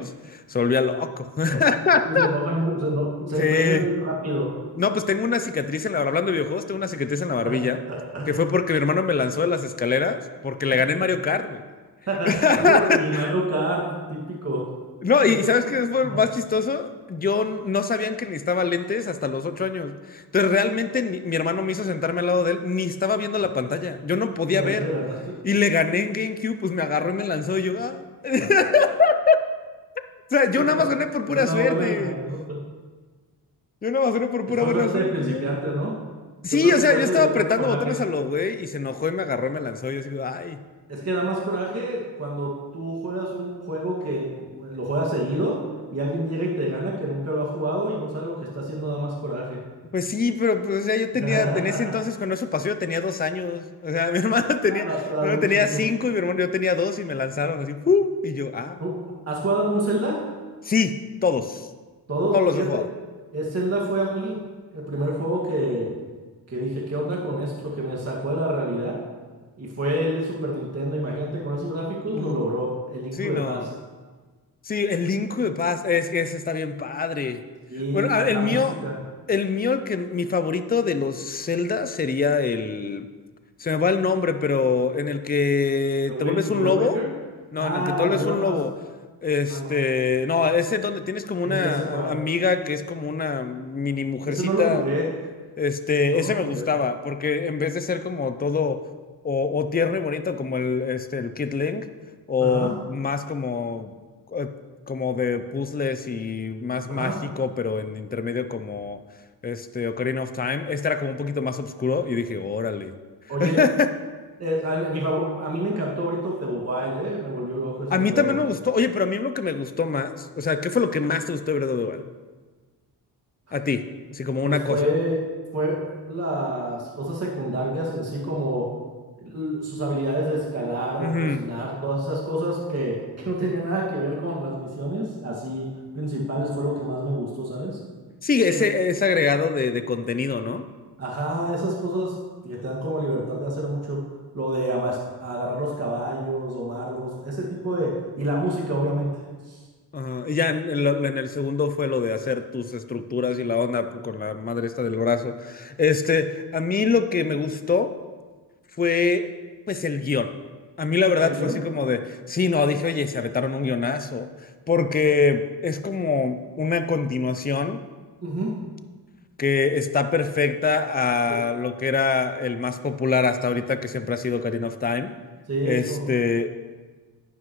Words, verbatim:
se volvía loco. Sí. Rápido. No, pues tengo una cicatriz en la, hablando de videojuegos, tengo una cicatriz en la barbilla, que fue porque mi hermano me lanzó de las escaleras porque le gané Mario Kart. Mario Kart, típico. No, y ¿sabes qué fue más chistoso? Yo no sabían que necesitaba lentes hasta los ocho años. Entonces realmente mi, mi hermano me hizo sentarme al lado de él, ni estaba viendo la pantalla, yo no podía ver. Y le gané en GameCube, pues me agarró y me lanzó y yo... Ah. O sea, yo nada más gané por pura no, suerte. Yo nada más gané por pura buena suerte. Principiante, ¿no? Sí, o sea, yo estaba apretando botones a lo güey y se enojó y me agarró y me lanzó y yo digo, ay. Es que da más coraje cuando tú juegas un juego que lo juegas seguido y alguien llega y te gana que nunca lo ha jugado y no sabe lo que está haciendo, da más coraje. Pues sí, pero pues, o sea, yo tenía, en ese entonces cuando eso pasó yo tenía dos años. O sea, mi hermano tenía, mi hermano tenía cinco y mi hermano yo tenía dos y me lanzaron así, ¡pum! Y yo, ah. ¿Has jugado algún Zelda? Sí, todos. ¿Todos? Todos los he jugado. El Zelda fue a mí el primer juego que, que dije, ¿qué onda con esto? Que me sacó de la realidad. Y fue el Super Nintendo, imagínate, con esos gráficos lo logró. El Link sí, de no. Paz. Sí, el Link de Paz, es que ese está bien padre. Sí, bueno, el mío, el mío, que mi favorito de los Zelda sería el... Se me va el nombre, pero en el que te vuelves un lobo. No, en el que te vuelves un lobo. Este, no, ese donde tienes como una amiga que es como una mini mujercita. Este, ese me gustaba, porque en vez de ser como todo o, o tierno y bonito como el, este, el Kid Link, o ajá, más como, como de puzzles y más ajá, mágico, pero en intermedio como este, Ocarina of Time, este era como un poquito más oscuro y dije, órale. Oye, eh, a, mi favor, a mí me encantó Breath of the Wild, eh, me volvió loco. A mí también me gustó, oye, pero a mí lo que me gustó más, o sea, ¿qué fue lo que más te gustó de Breath of the Wild? A ti, así como una fue, cosa. Fue las cosas secundarias en sí, como sus habilidades de escalar, uh-huh, de cocinar, todas esas cosas que no tenían nada que ver con las misiones, así principales, fue lo que más me gustó, ¿sabes? Sí, ese, ese agregado de, de contenido, ¿no? Ajá, esas cosas que te dan como libertad de hacer mucho, lo de agarrar los caballos, domarlos, ese tipo de... y la música, obviamente. Uh-huh. Y ya en el, en el segundo fue lo de hacer tus estructuras y la onda con la madre esta del brazo. Este, a mí lo que me gustó fue, pues, el guión. A mí la verdad fue así como de, sí, no, dije, oye, se aventaron un guionazo, porque es como una continuación uh-huh, que está perfecta a lo que era el más popular hasta ahorita, que siempre ha sido Ocarina of Time. Sí, este,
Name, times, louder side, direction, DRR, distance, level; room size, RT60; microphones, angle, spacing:
voice 1, 0.0-2.3 3.2-3.9 4.8-7.8 8.3-11.6 12.2-13.3 15.0-24.9 25.4-29.5 30.3-32.1 33.8-35.4 36.4-40.6 49.9-54.9 55.2-58.8 60.6-60.9 61.2-61.7 62.3-62.9 72.1-72.4 73.2-73.7 74.7-77.4 77.9-78.7 79.3-83.1 83.6-87.0 87.5-88.7 89.2-94.8 95.6-98.8 99.2-101.9 102.3-103.9 104.3-104.5 104.9-109.0 109.4-112.9 113.4-113.9 117.9-122.0 123.5-123.8 124.1-124.9 131.0-131.4 138.2-140.6 149.9-157.9 158.8-159.2 159.7-160.3 160.8-164.3 164.7-167.8 169.4-175.1 175.7-176.5, left 5 dB, 25° left, 10 dB, 0.6 m, -24 dB
voice 2, 2.0-4.5 7.5-8.4 10.7-10.8 12.1-13.8 14.1-14.6 15.3-15.4 16.1-16.2 24.5-25.4 30.7-30.8 31.3-32.6 34.6-35.9 36.6-37.9 40.9-45.6 45.9-49.6 51.1-51.8 54.7-55.4 55.7-55.8 58.8-58.9 59.3-60.3 62.1-62.7 63.3-64.4 64.7-65.9 66.5-68.9 69.6-73.7 77.7-79.0 86.1-87.1 87.6-88.5 89.5-89.8 91.4-92.1 94.2-95.1 96.1-96.7 102.4-102.7 106.9-107.2 113.3-113.6 114.4-118.3 124.4-125.2 125.5-128.7 129.2-135.7 135.9-137.8 138.5-138.6 141.0-142.1 142.4-144.0 144.3-149.6 161.2-161.6 168.2-168.5 171.3-171.5 175.5-176.0, right 1 dB, 40° right, -4 dB, 2.1 m, -27 dB
11.0 x 9.8 x 3.2 m, 1.4 s
cardioid pair, 80°, 40 cm